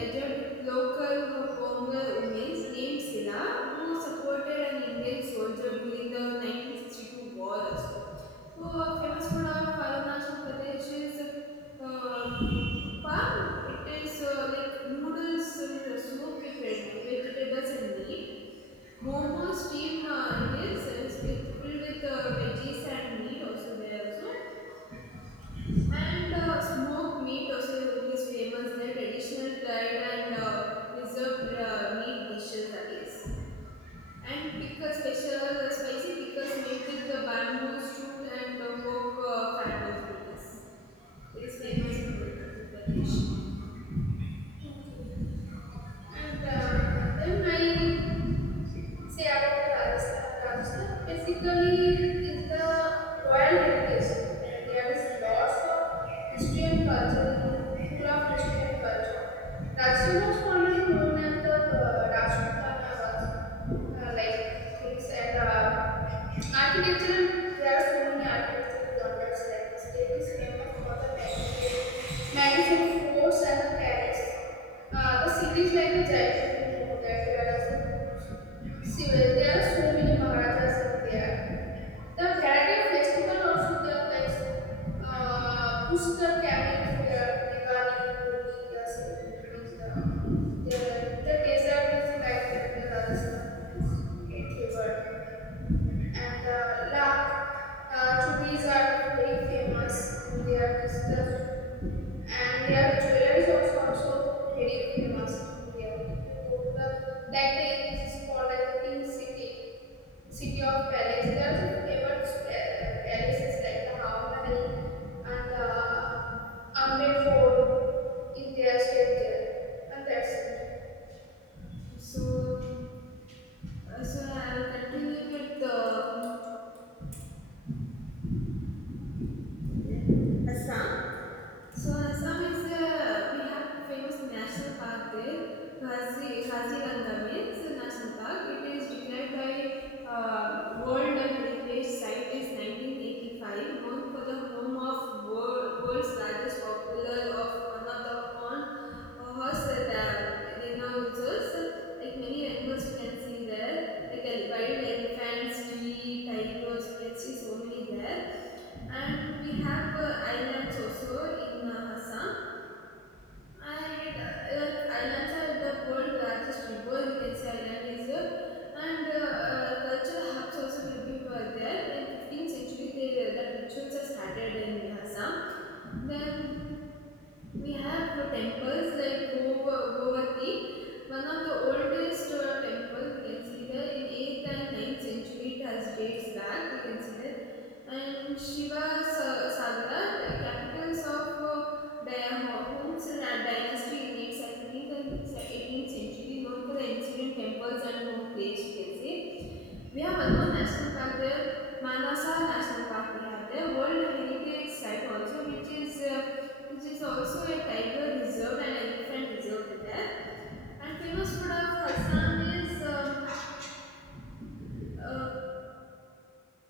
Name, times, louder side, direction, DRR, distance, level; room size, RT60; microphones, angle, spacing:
voice 1, 0.0-7.8 8.2-8.3 8.6-11.3 11.8-12.4 13.0-18.2 18.8-21.3 21.6-24.4 25.9-33.1 34.2-40.4 41.3-43.2 54.8-55.0 95.6-95.7 110.6-110.7 121.9-122.6 123.9-126.2 129.8-130.0 130.7-131.3 131.7-151.7 152.0-153.8 154.1-162.3 163.5-176.5 177.5-187.3 187.9-199.2 199.5-210.1 210.8-213.3 215.0-215.3, left 1 dB, 15° left, -9 dB, 0.4 m, -33 dB
voice 2, 12.1-12.8 15.8-15.9 17.5-17.6 19.0-19.2 20.0-20.4 24.2-24.4 24.9-25.2 25.5-26.2 36.4-37.1 41.6-42.1 42.9-43.2 43.9-44.0 44.6-48.8 49.2-54.1 54.4-55.8 56.0-63.3 63.6-69.6 69.9-74.3 74.9-78.2 78.6-81.6 82.2-89.1 89.4-94.9 95.5-95.8 96.1-97.2 97.5-97.6 97.9-101.3 101.8-105.2 105.6-106.9 107.3-109.6 110.3-112.2 112.4-116.1 116.7-117.6 118.3-119.4 119.9-120.5 123.6-123.7 124.0-124.1 127.7-127.8 128.2-128.7 129.1-129.3 129.6-130.4 131.8-132.1 159.0-159.2 159.5-159.7 175.9-176.0 200.2-200.3 210.5-210.6 211.1-211.4 212.0-212.2 213.2-213.4 214.1-215.2, equal, 35° right, -7 dB, 0.8 m, -28 dB
6.7 x 3.5 x 2.2 m, 2.7 s
head